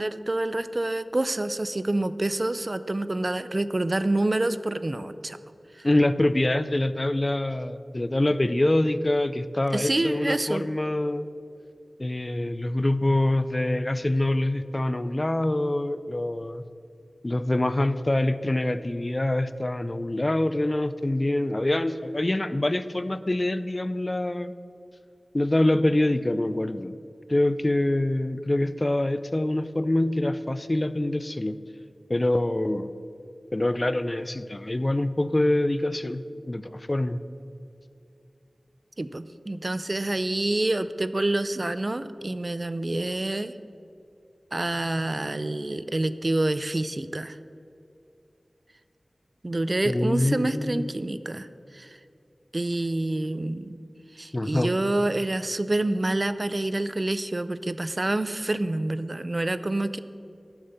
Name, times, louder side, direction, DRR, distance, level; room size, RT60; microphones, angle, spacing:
voice 1, 0.0-5.4 5.7-5.9 9.7-10.7 39.0-43.6 44.5-47.4 49.4-51.5 51.7-52.0 52.5-53.8 54.1-60.0, right 2 dB, 40° right, 13 dB, 0.4 m, -27 dB
voice 2, 5.8-11.3 12.0-16.6 17.2-24.5 25.3-27.0 27.3-31.6 32.1-32.9 33.5-37.2 49.8-50.9 54.3-54.7, left 1 dB, 35° left, 14 dB, 0.4 m, -25 dB
10.0 x 8.0 x 6.8 m, 2.5 s
wide cardioid pair, 50°, 0 cm